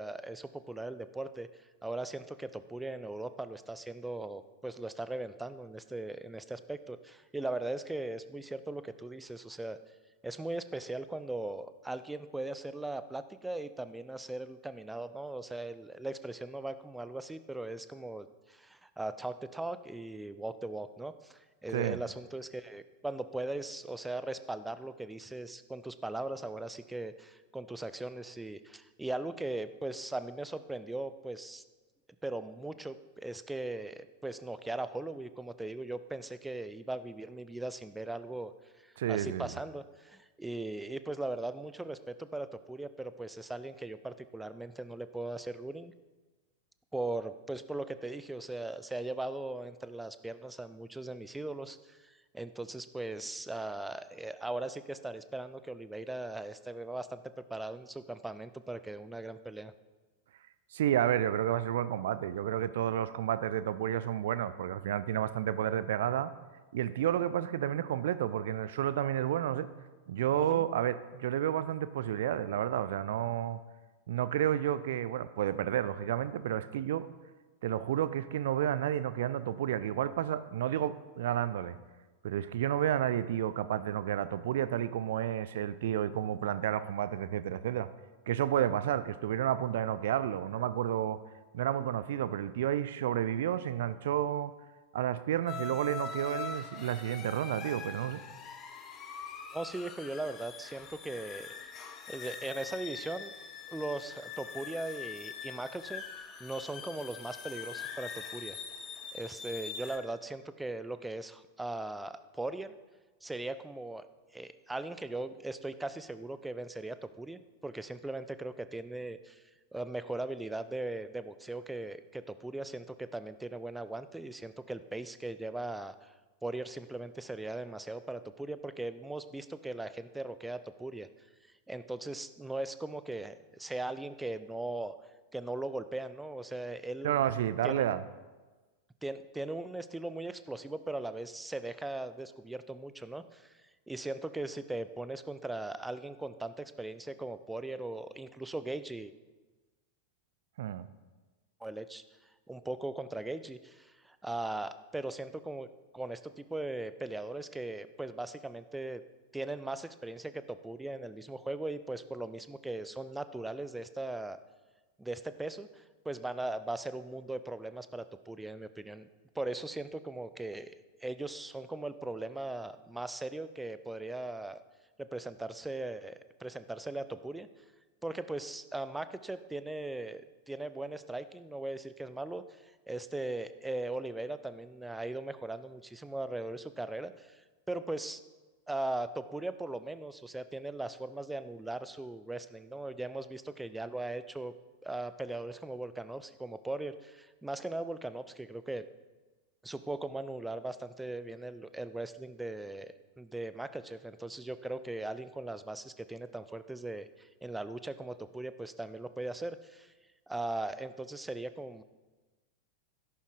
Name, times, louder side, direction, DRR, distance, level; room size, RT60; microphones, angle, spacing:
voice 1, 0.0-1.5 1.8-9.8 10.2-31.6 32.2-38.5 38.8-45.9 46.9-57.2 57.5-59.7 70.3-70.7 99.5-101.7 102.1-103.3 103.7-106.0 106.4-108.6 109.1-112.7 113.2-114.1 114.3-119.4 119.7-126.1 126.4-131.1 131.7-134.9 135.3-137.2 137.6-137.8 139.0-143.5 143.9-149.1 151.6-152.0 152.5-155.7 155.9-159.0 159.3-164.4 165.0-169.1 169.3-170.7 171.0-174.6 175.0-177.5 178.0-187.4 187.7-188.2 188.7-194.5 194.8-198.8 199.6-209.9 210.3-211.8, right 2 dB, 5° right, 12 dB, 0.7 m, -39 dB
voice 2, 39.0-39.5 60.7-66.3 66.7-69.7 70.1-73.6 74.1-77.1 77.6-81.8 82.2-87.9 88.3-91.2 91.5-94.5 94.9-98.2 137.0-138.0 150.6-150.9, right 11 dB, 60° right, 15 dB, 0.6 m, -31 dB
sound 1, 95.5-110.0, left 6 dB, 30° left, 1.3 m, -43 dB
13.0 x 11.0 x 4.7 m, 1.2 s
figure-of-eight pair, 90°, 0 cm